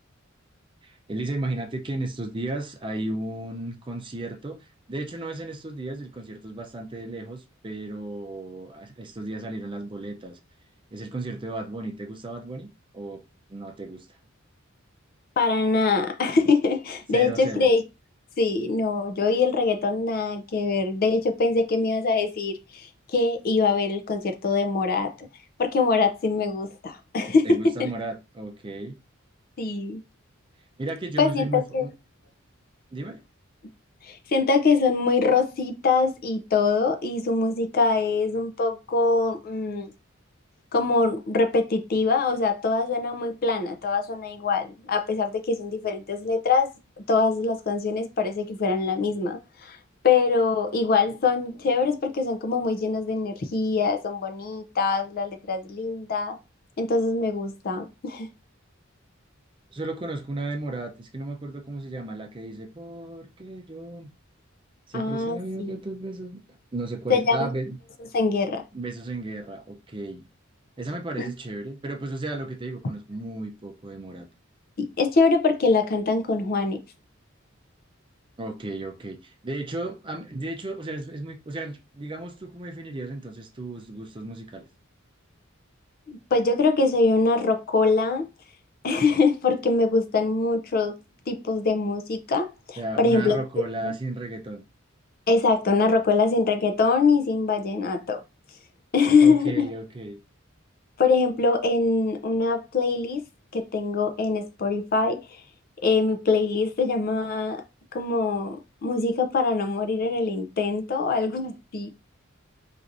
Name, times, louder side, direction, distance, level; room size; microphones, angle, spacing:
voice 1, 0.8-10.4 10.9-13.2 13.5-14.2 17.1-17.7 27.4-29.0 30.8-31.9 32.9-33.2 59.7-64.1 64.9-67.8 68.7-70.3 70.8-74.3 78.4-84.7 92.8-94.6 99.2-100.2, right 2 dB, 25° right, 0.6 m, -34 dB
voice 2, 15.4-17.8 18.4-25.1 25.6-27.5 27.8-27.9 29.6-30.0 31.2-31.9 34.0-39.9 40.7-46.7 47.1-49.8 50.0-56.4 56.8-58.3 64.9-65.7 67.1-67.5 68.1-68.6 71.2-71.3 74.8-76.8 86.3-88.3 88.8-90.9 91.3-93.4 93.8-94.0 95.3-98.2 98.9-99.7 101.0-103.2 103.5-105.2 105.8-107.6 107.9-108.6 108.8-112.0, left 4 dB, 45° left, 0.5 m, -23 dB
4.5 x 2.6 x 2.6 m
head